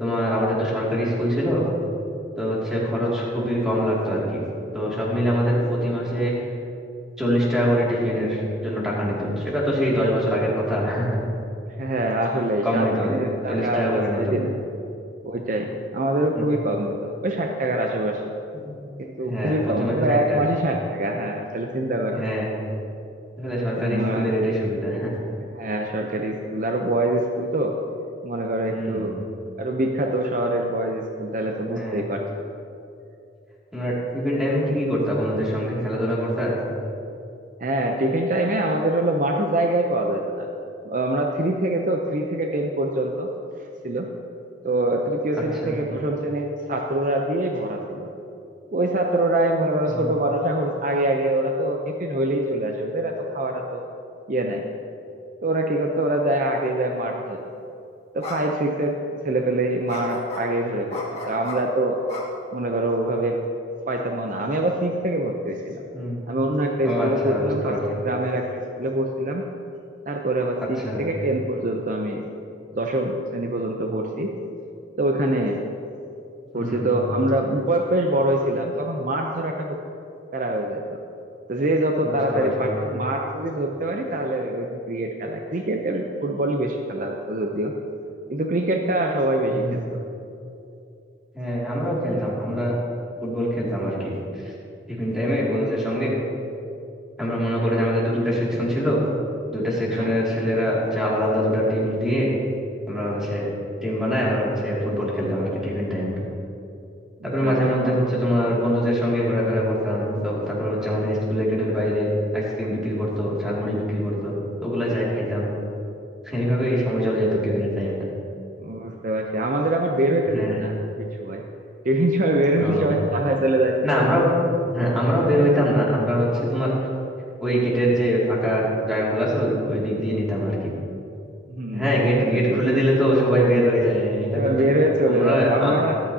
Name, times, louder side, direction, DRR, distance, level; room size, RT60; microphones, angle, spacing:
voice 1, 0.0-1.6 2.4-4.4 4.7-6.4 7.2-11.2 12.6-13.2 13.5-14.4 16.4-16.5 18.5-18.7 19.2-20.5 22.1-22.5 23.4-25.1 28.7-29.1 31.7-32.1 33.7-36.6 45.6-45.7 49.9-50.1 65.9-66.2 66.8-67.8 70.8-71.1 76.5-77.0 82.0-82.7 89.5-89.8 91.3-92.8 93.2-94.1 94.9-96.1 97.2-99.0 99.5-102.3 102.9-103.5 103.8-106.2 107.2-115.5 116.3-118.0 120.3-120.5 122.6-122.9 123.8-126.7 127.4-130.7 131.7-134.7 135.1-135.7, equal, 5° right, -6 dB, 2.3 m, -23 dB
voice 2, 11.8-14.5 15.2-18.3 19.0-22.2 23.7-24.3 25.5-27.8 28.2-29.1 29.6-32.2 37.6-40.5 40.8-43.3 43.8-44.1 44.6-48.1 48.7-53.8 54.3-54.6 55.4-57.4 58.1-59.0 59.2-62.0 62.5-63.4 63.9-65.8 66.3-69.4 70.1-72.3 72.7-74.3 75.0-75.6 76.5-79.8 80.3-81.0 81.5-87.7 88.3-90.0 99.9-100.1 103.1-103.2 107.2-108.1 118.6-121.4 121.8-124.1 131.5-132.6 134.3-136.0, right 1 dB, 45° right, 2 dB, 0.6 m, -24 dB
sound 1, 57.4-57.6 58.2-58.4 58.7-58.9 59.9-60.4 60.9-61.6 62.1-62.9, left 2 dB, 35° left, 1.8 m, -34 dB
13.5 x 11.5 x 2.8 m, 2.6 s
head